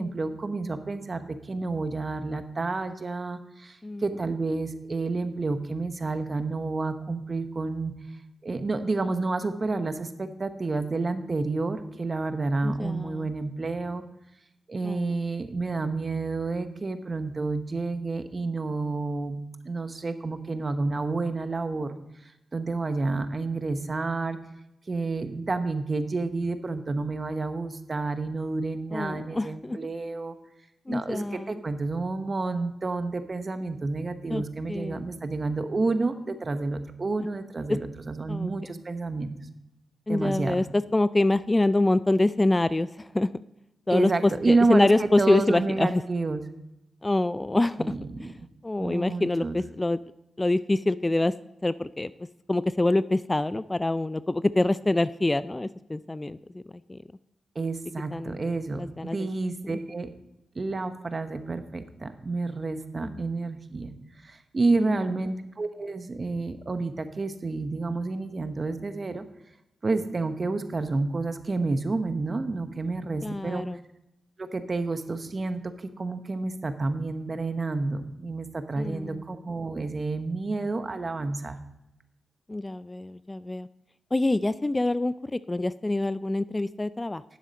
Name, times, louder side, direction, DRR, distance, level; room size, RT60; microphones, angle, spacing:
voice 1, 0.0-7.9 8.4-14.0 14.7-19.4 19.6-21.9 22.5-24.4 24.9-30.3 30.9-39.3 40.1-40.5 43.9-46.4 47.8-48.5 48.8-49.6 57.5-60.1 60.5-63.9 64.2-69.2 69.8-73.6 74.4-81.6, right 3 dB, 40° right, 9 dB, 1.0 m, -29 dB
voice 2, 12.6-13.3 14.8-15.2 28.9-29.8 30.9-31.6 34.3-34.4 34.7-35.0 38.3-38.5 40.1-43.3 43.9-46.0 47.0-47.9 48.2-48.3 48.6-50.0 50.4-51.3 51.6-52.1 52.5-56.6 56.9-57.0 58.1-58.4 58.8-59.3 63.0-63.1 64.7-65.0 73.2-73.8 78.8-79.2 82.5-83.7 84.1-87.2, left 2 dB, 20° left, 16 dB, 0.3 m, -25 dB
10.5 x 7.3 x 5.1 m, 0.88 s
cardioid pair, 55°, 0 cm